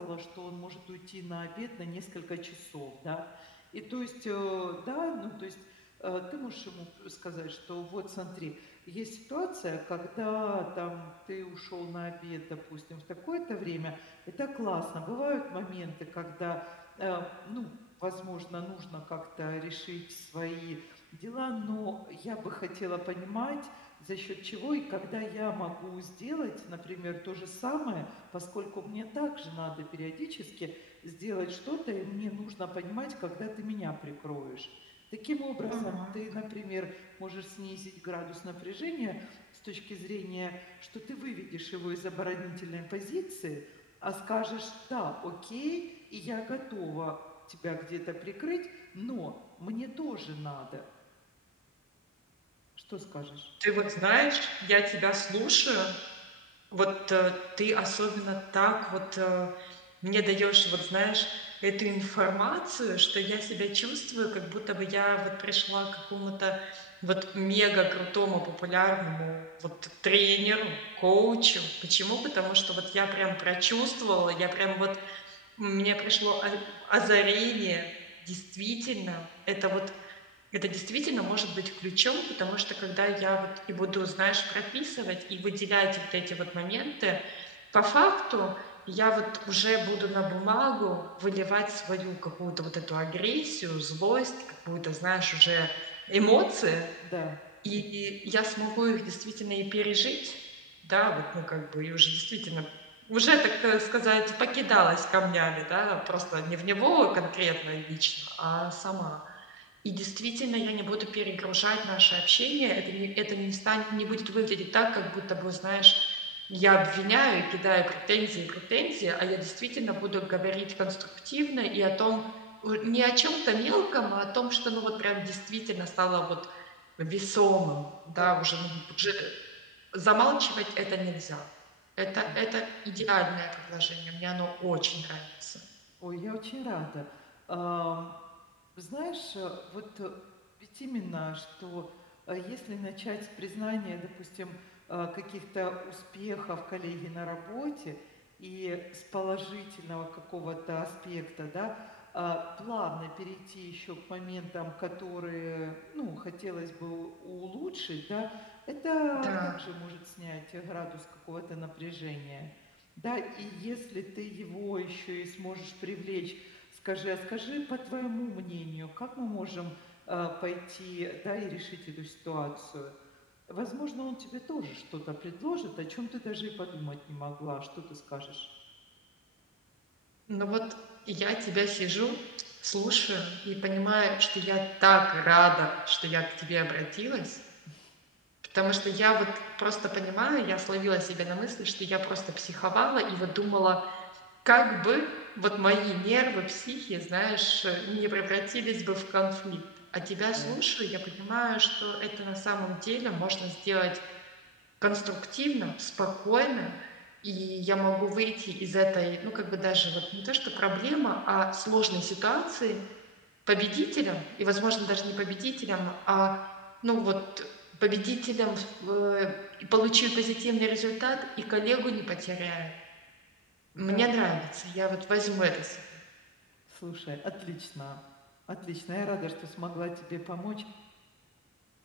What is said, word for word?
что он может уйти на обед на несколько часов, да, и то есть, да, ну, то есть, ты можешь ему сказать, что вот смотри, есть ситуация, когда там ты ушел на обед, допустим, в такое-то время, это классно, бывают моменты, когда, ну, возможно, нужно как-то решить свои дела, но я бы хотела понимать, за счет чего и когда я могу сделать, например, то же самое, поскольку мне также надо периодически сделать что-то, и мне нужно понимать, когда ты меня прикроешь. Таким образом, ага. ты, например, можешь снизить градус напряжения с точки зрения, что ты выведешь его из оборонительной позиции, а скажешь, да, окей, и я готова тебя где-то прикрыть, но мне тоже надо. Что скажешь? Ты вот знаешь, я тебя слушаю, вот э, ты особенно так вот э, мне даешь, вот знаешь, эту информацию, что я себя чувствую, как будто бы я вот пришла к какому-то вот мега крутому, популярному вот тренеру, коучу. Почему? Потому что вот я прям прочувствовала, я прям вот, мне пришло озарение, действительно, это вот Это действительно может быть ключом, потому что когда я вот и буду, знаешь, прописывать и выделять вот эти вот моменты, по факту я вот уже буду на бумагу выливать свою какую-то вот эту агрессию, злость, какую-то, знаешь, уже эмоции, Да. и, и я смогу их действительно и пережить, да, вот, ну, как бы, и уже действительно, уже, так сказать, покидалась камнями, да, просто не в него конкретно лично, а сама. И действительно, я не буду перегружать наше общение, это не, это не, станет, не будет выглядеть так, как будто бы, знаешь, я обвиняю и кидаю претензии и претензии, а я действительно буду говорить конструктивно и о том, не о чем-то мелком, а о том, что, ну, вот прям действительно стало вот весомым, да, уже, ну, уже замалчивать это нельзя. Это, это идеальное предложение, мне оно очень нравится. Ой, я очень рада. Ам, Знаешь, э, вот э, ведь именно, что э, если начать с признания, допустим, э, каких-то успехов коллеги на работе и с положительного какого-то аспекта, да, э, плавно перейти еще к моментам, которые, ну, хотелось бы улучшить, да, это Да, также может снять градус какого-то напряжения. Да, и если ты его еще и сможешь привлечь, скажи, а скажи, по твоему мнению, как мы можем э, пойти, да, и решить эту ситуацию? Возможно, он тебе тоже что-то предложит, о чем ты даже и подумать не могла. Что ты скажешь? ну вот я тебя сижу, слушаю и понимаю, что я так рада, что я к тебе обратилась, потому что я вот просто понимаю, я словила себя на мысли, что я просто психовала и вот думала, как бы вот мои нервы, психи, знаешь, не превратились бы в конфликт. А тебя Да. слушаю, я понимаю, что это на самом деле можно сделать конструктивно, спокойно, и я могу выйти из этой, ну, как бы даже вот не то, что проблема, а сложной ситуации победителем, и, возможно, даже не победителем, а, ну, вот, победителем, э, и получу позитивный результат, и коллегу не потеряю. Мне Да. нравится, я вот возьму это себе. Слушай, отлично. Отлично. Я рада, что смогла тебе помочь.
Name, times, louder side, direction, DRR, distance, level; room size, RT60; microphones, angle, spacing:
voice 1, 0.0-12.4 12.7-14.1 14.4-17.7 18.0-34.9 35.2-39.4 39.6-43.6 44.0-45.8 46.1-47.2 47.5-49.3 49.6-50.8 52.9-53.5 97.1-97.4 128.2-128.4 132.1-132.3 136.0-138.1 138.8-140.1 140.6-141.9 142.3-147.9 148.4-162.5 163.0-172.9 173.5-178.5 187.7-187.9 200.3-200.5 223.7-224.1 226.7-228.0 228.5-230.6, left 1 dB, 25° left, 4 dB, 0.6 m, -38 dB
voice 2, 35.7-36.2 53.6-56.0 56.7-61.3 61.6-69.7 70.0-77.9 78.3-79.8 80.5-88.5 88.9-94.3 94.7-95.7 96.1-96.9 97.6-100.4 100.9-102.7 103.1-109.4 109.8-116.1 116.5-121.0 121.3-122.2 122.6-126.6 127.0-127.8 128.2-128.7 129.0-129.3 129.9-131.4 132.0-135.6 159.2-159.5 180.3-180.6 181.1-182.2 182.6-187.4 188.5-189.3 189.6-194.1 194.5-195.1 195.4-199.6 199.9-203.9 204.8-206.9 207.2-212.8 213.5-216.4 216.8-217.5 217.8-219.3 219.6-222.7 223.8-225.8, right 4 dB, 60° right, 6 dB, 0.6 m, -28 dB
11.5 x 11.0 x 2.4 m, 1.3 s
head